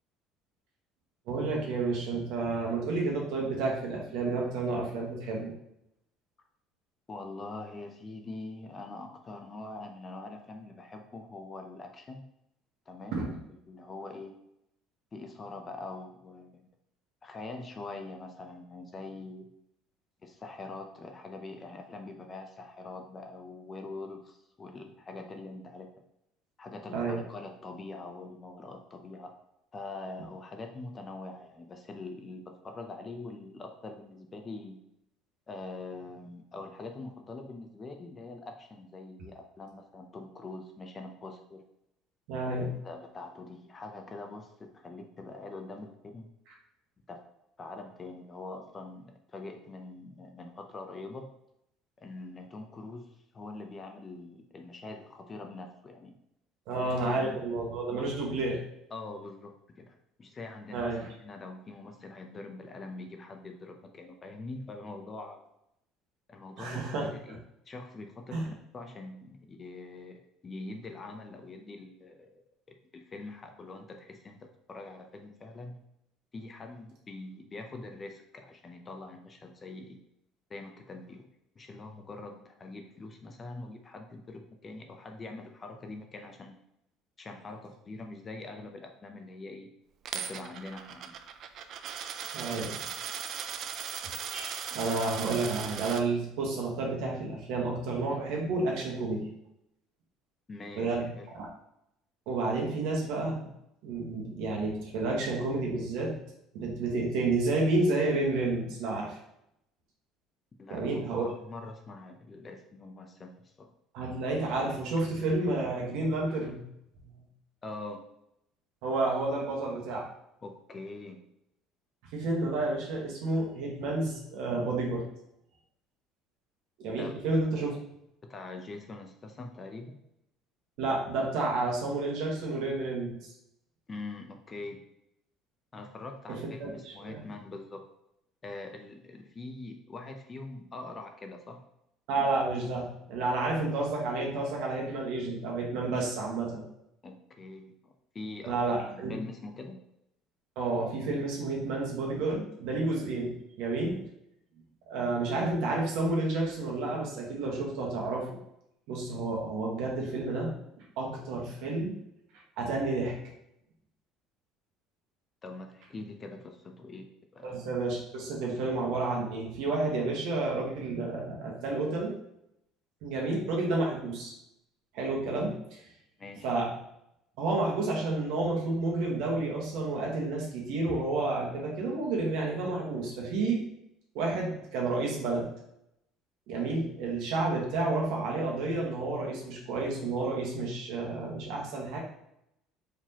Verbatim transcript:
بقول لك إيه يا باشا، انت ما تقولي كده الطيب بتاعك في الافلام ايه؟ اكتر نوع افلام بتحبه؟ والله يا سيدي، أنا أكتر نوع من أنواع الأفلام اللي بحبه هو الأكشن. تمام. اللي هو إيه، في إثارة بقى وخيال شوية، مثلا زي الساحرات. حاجة بي... يعني أفلام بيبقى فيها ساحرات بقى ووير وولفز والحاجات اللي أنت عارفها، حاجات ايوه. الخارقة للطبيعة والما وراء الطبيعة. فهو حاجات متنوعة يعني، بس اللي بتفرج عليه والأفضل بالنسبة لي، آم، او الحاجات المفضله بالنسبه لي اللي هي الاكشن، زي افلام مثلا توم كروز، ميشن امبوسيبل. ايوه. الاجزاء بتاعته دي حاجه كده، بص، تخليك تبقى قاعد قدام الفيلم انت في عالم تاني. اللي هو اصلا اتفاجئت من من فتره قريبه ان توم كروز هو اللي بيعمل المشاهد الخطيره بنفسه يعني. اه، انا عارف زي الموضوع ده ملوش دوبلير. اه بالظبط كده. مش زي عندنا ايوه. مثلا هنا، لو في ممثل هيتضرب بالقلم بيجيب حد يتضرب مكانه، فاهمني؟ فالموضوع الموضوع بيبقى كده ايه، شخص بيخاطر بنفسه عشان ي- يدي العمل او يدي ال- الفيلم حقه. لو انت تحس ان انت بتتفرج على فيلم فعلا، في حد بي بياخد الريسك عشان يطلع المشهد زي ايه، زي ما الكتاب بيقول. مش اللي هو مجرد هجيب فلوس مثلا واجيب حد يضرب مكاني او حد يعمل الحركة دي مكاني عشان عشان حركة خطيرة، مش زي اغلب الافلام اللي هي ايه، اللي بتبقى عندنا احنا هنا. ايوه. انا هقول لك على حاجه. انا ال- بص، انا الطيب بتاعي في الافلام اكتر نوع بحبه الاكشن كوميدي. ماشي، بجد. حلو. وبعدين في ناس بقى، م- يعني في الاكشن كوميدي بالذات بت- بتقتلني، زي مين؟ زي رين رينولدز، لو عارف. لا، جميل، هقول. أول مرة أسمع الاسم الممثل ده الصراحة. هتلاقيك عارفه، شفت فيلم جرين لانترن؟ اه. هو هو ده البطل بتاعه. اوكي. في فيلم بقى يا باشا اسمه هيتمانز بودي جارد. ده جميل، الفيلم ده انت شفته؟ بتاع جيسون ستاثام تقريبا. لا، ده بتاع صامويل ال جاكسون ورين رينولدز. امم اوكي. انا اتفرجت على الفيلم ده فيلم مش اسمه هيتمان بالظبط. آه ال... ال... في واحد فيهم اقرع كده، صح؟ لا لا، مش ده اللي انا عارف انت قصدك عليه. انت قصدك على هيتمان ايجنت او هيتمان بس عامة. اوكي. في لا اكتر لا، من فيلم فيلم. اسمه كده. اه، في فيلم اسمه هيتمانز بودي جارد، ده ليه جزئين. جميل. آه مش عارف انت عارف صامويل ال جاكسون ولا لا، بس اكيد لو شفته هتعرفه. بص، هو هو بجد الفيلم ده اكتر فيلم قتلني ضحك. طب ما تحكي لي كده قصته ايه بس تبقى. يا باشا، قصة الفيلم عبارة عن إيه؟ في واحد يا باشا راجل آه، قتال قتلة. جميل، الراجل ده محبوس. حلو الكلام. ماشي. فهو محبوس عشان هو مطلوب مجرم دولي أصلا، وقتل ناس كتير، وهو كده كده مجرم يعني، فمحبوس. ففي واحد كان رئيس بلد. جميل، الشعب بتاعه رفع عليه قضية إن هو رئيس مش كويس، وإن هو رئيس مش آه، مش أحسن حاجة.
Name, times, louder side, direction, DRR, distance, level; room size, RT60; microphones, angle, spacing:
voice 1, 1.3-5.5 13.2-13.4 26.9-27.2 42.3-42.7 56.7-58.6 60.7-61.1 66.6-67.4 68.3-68.5 92.3-92.7 94.3-99.3 100.8-101.1 101.3-101.5 102.3-103.5 103.8-106.2 106.5-109.2 110.7-111.3 113.9-116.6 117.0-117.2 118.8-120.1 122.1-125.0 126.8-127.7 130.8-133.1 136.3-137.2 142.1-146.6 148.4-149.2 150.5-154.0 154.9-158.4 158.9-160.5 161.0-162.0 162.6-163.2 167.4-172.1 173.0-174.3 174.9-175.8 176.4-176.7 177.4-183.6 184.1-185.5 186.5-192.0, right 2 dB, 75° right, -2 dB, 1.6 m, -30 dB
voice 2, 7.1-12.2 12.9-13.3 13.7-14.3 15.1-16.7 17.2-19.5 20.2-25.9 26.6-29.3 29.7-34.8 35.5-41.6 42.4-42.6 42.8-46.3 47.1-47.2 47.6-51.3 52.0-53.1 53.3-56.1 56.7-57.4 58.9-65.4 66.3-67.4 67.7-72.4 72.9-75.8 76.3-80.0 80.5-81.3 81.6-86.6 87.2-89.7 90.1-91.2 100.5-101.3 110.6-113.7 117.6-118.0 120.4-121.2 127.0-127.1 128.3-130.0 133.9-134.8 135.7-137.8 138.4-141.6 147.0-149.8 165.4-167.6 176.2-176.5, left 2 dB, 25° left, 4 dB, 0.6 m, -44 dB
Coin (dropping), 90.1-96.0, right 8 dB, 50° right, 0.4 m, -38 dB
4.7 x 3.9 x 2.9 m, 0.80 s
cardioid pair, 135°, 0 cm